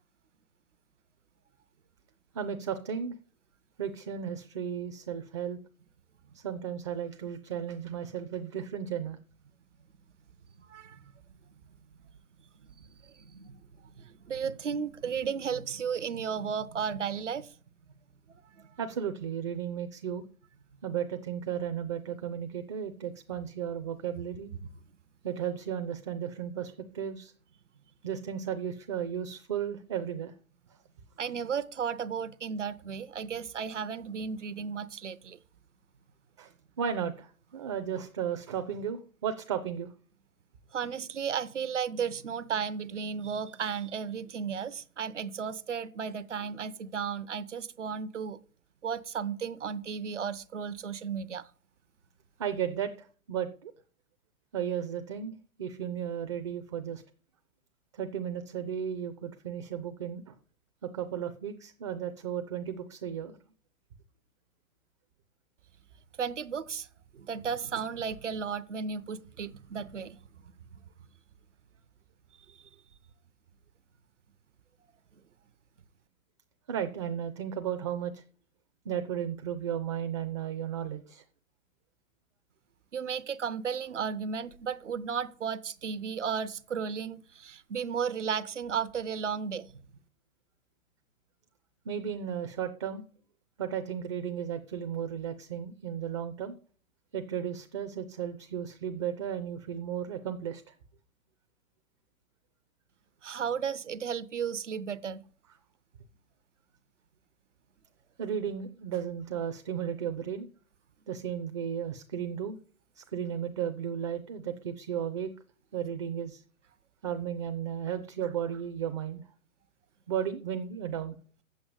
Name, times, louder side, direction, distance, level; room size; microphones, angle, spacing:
voice 1, 2.3-3.1 3.8-5.6 6.3-9.2 18.8-20.2 20.8-24.5 25.2-27.3 28.0-30.3 36.4-39.9 52.4-53.7 54.5-55.3 55.6-57.0 57.9-60.3 60.8-63.4 76.7-78.2 78.8-81.2 91.9-93.0 93.6-96.5 97.1-100.7 108.2-110.5 111.1-112.6 113.0-115.3 115.7-116.4 117.0-119.2 120.1-121.2, right 8 dB, 25° right, 0.5 m, -34 dB
voice 2, 10.7-11.0 12.7-13.6 14.0-17.6 18.6-18.7 31.2-35.4 40.7-48.4 48.8-51.5 66.2-66.9 67.1-70.2 72.5-72.7 82.9-89.8 103.2-105.2, right 7 dB, 60° right, 0.8 m, -34 dB
8.5 x 7.8 x 5.2 m
figure-of-eight pair, 120°, 41 cm